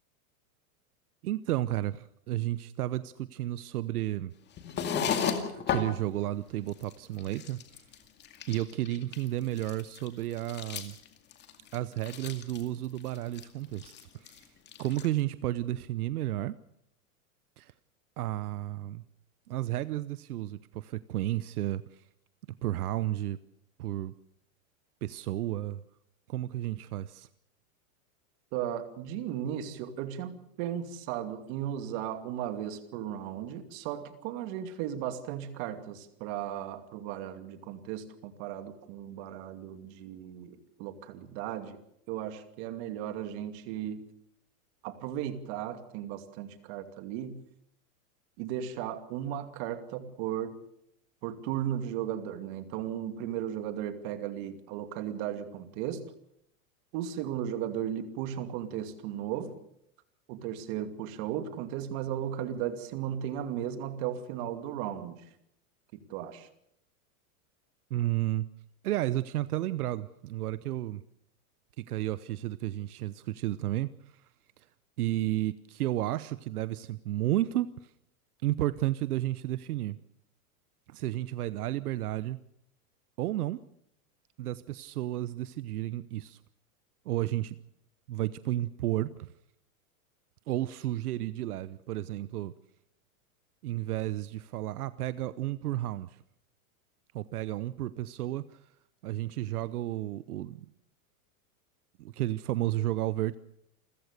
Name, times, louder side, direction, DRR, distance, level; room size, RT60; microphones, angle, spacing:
voice 1, 1.2-4.3 5.5-7.6 8.5-11.0 11.7-14.5 14.8-16.5 17.6-17.7 18.2-19.0 19.5-22.0 22.6-23.4 23.8-24.1 25.0-25.8 26.3-27.3 67.9-68.5 68.8-71.0 71.8-73.9 75.0-77.9 78.4-80.0 80.9-82.4 83.2-83.6 84.4-86.4 87.1-87.6 88.1-89.3 90.5-92.5 93.6-96.2 97.1-98.6 99.0-100.7 102.0-103.4, right 14 dB, 80° right, 16 dB, 0.9 m, -32 dB
sound 1, 4.6-5.9 6.4-6.5 6.7-6.9 7.2-7.9 8.2-9.3 9.6-12.7 13.0-13.4 13.8-14.4 14.7-15.1, left 7 dB, 25° left, 2.2 m, -33 dB
voice 2, 28.5-41.8 42.1-44.0 44.8-47.4 48.4-50.6 51.2-56.0 56.9-59.5 60.3-65.2 65.9-66.5, right 10 dB, 45° right, 9 dB, 2.6 m, -36 dB
29.0 x 15.0 x 6.8 m, 0.76 s
supercardioid pair, 150°, 44 cm